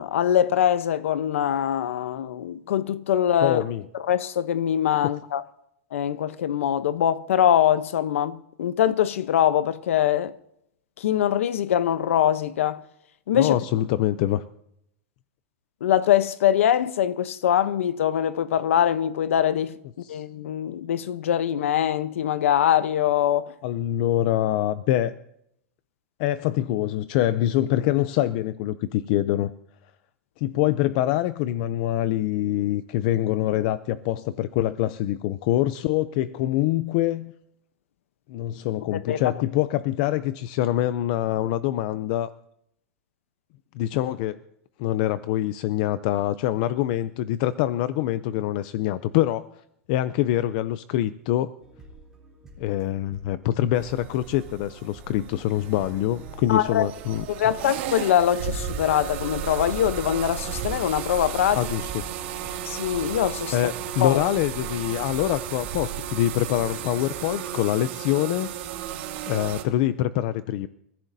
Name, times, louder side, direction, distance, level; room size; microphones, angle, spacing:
voice 1, 0.0-3.6 3.9-5.4 5.9-10.3 11.0-12.8 13.3-13.5 15.8-19.8 20.1-23.5 38.8-39.2 56.5-56.8 57.4-61.6 62.6-63.6 64.0-64.2, left 10 dB, 85° left, 0.8 m, -23 dB
voice 2, 3.4-3.8 13.3-14.4 20.0-20.2 23.6-25.1 26.2-29.5 30.4-37.3 38.3-42.3 43.7-44.4 44.8-49.4 49.9-51.5 52.6-57.2 61.5-62.0 63.5-68.5 69.3-70.7, left 13 dB, 40° left, 0.5 m, -25 dB
sound 1, 51.6-67.5, right 1 dB, 10° right, 3.2 m, -48 dB
sound 2, 53.7-69.6, right 9 dB, 50° right, 2.3 m, -34 dB
28.5 x 15.0 x 2.7 m
supercardioid pair, 165°, 7 cm